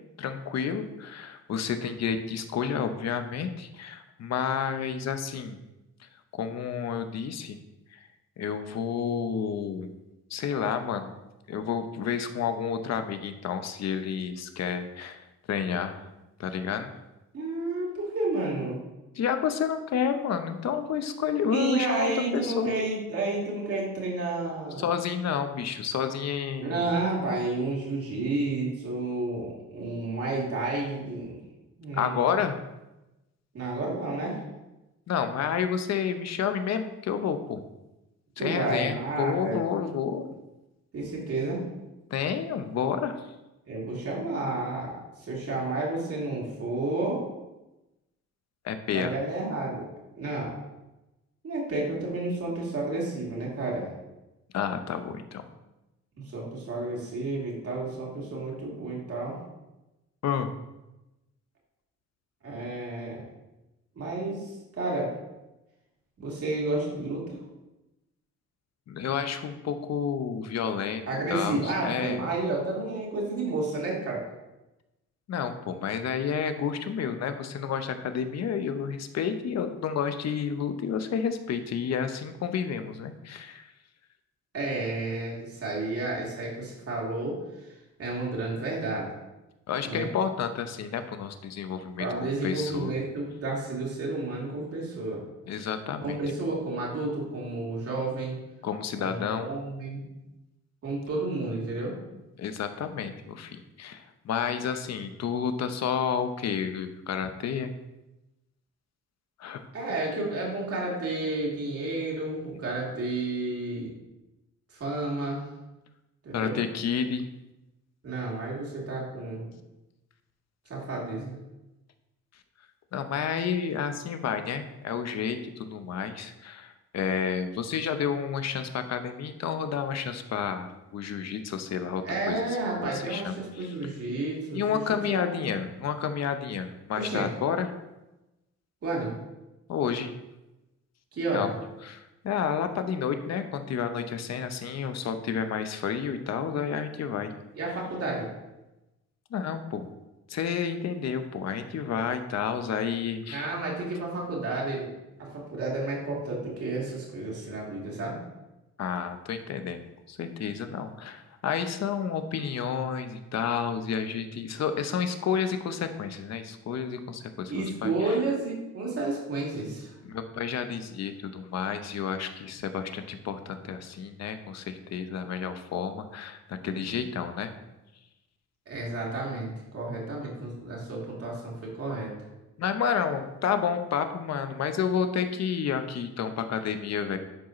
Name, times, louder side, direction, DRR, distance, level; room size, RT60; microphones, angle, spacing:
voice 1, 0.2-5.6 6.3-7.6 8.4-9.9 10.3-11.1 11.5-15.2 15.5-15.9 16.4-16.9 19.1-22.7 24.8-26.9 31.9-32.6 35.1-37.6 38.4-40.3 42.1-43.2 48.6-49.1 54.5-55.4 60.2-60.5 68.9-71.0 71.3-72.2 75.3-83.6 89.7-92.9 95.5-96.2 98.6-99.5 102.4-107.7 109.4-109.6 116.3-117.2 122.9-132.4 132.8-133.9 134.5-137.7 139.7-140.1 141.3-141.5 141.8-147.3 149.3-149.9 150.3-153.5 158.8-159.8 160.1-168.1 170.0-177.5 182.6-187.2, left 7 dB, 60° left, 9 dB, 0.8 m, -30 dB
voice 2, 17.3-18.8 21.5-24.9 26.6-31.4 31.8-32.2 33.5-34.4 38.4-39.6 40.9-41.6 43.7-47.2 48.9-49.9 50.2-50.5 51.4-53.9 56.2-59.4 62.4-63.2 64.0-65.1 66.2-67.4 71.1-74.2 84.5-87.4 88.0-89.1 89.8-90.1 92.0-95.2 96.0-98.4 99.0-100.1 100.8-102.0 109.7-113.9 114.7-115.4 116.2-116.6 118.0-119.5 120.7-121.3 132.0-135.4 137.0-137.3 138.8-139.1 141.1-141.5 147.6-148.3 153.3-154.9 155.2-158.2 167.5-169.9 176.6-177.0 178.7-182.1, right 2 dB, 50° right, -3 dB, 2.9 m, -31 dB
11.5 x 4.9 x 3.1 m, 0.98 s
cardioid pair, 90°, 30 cm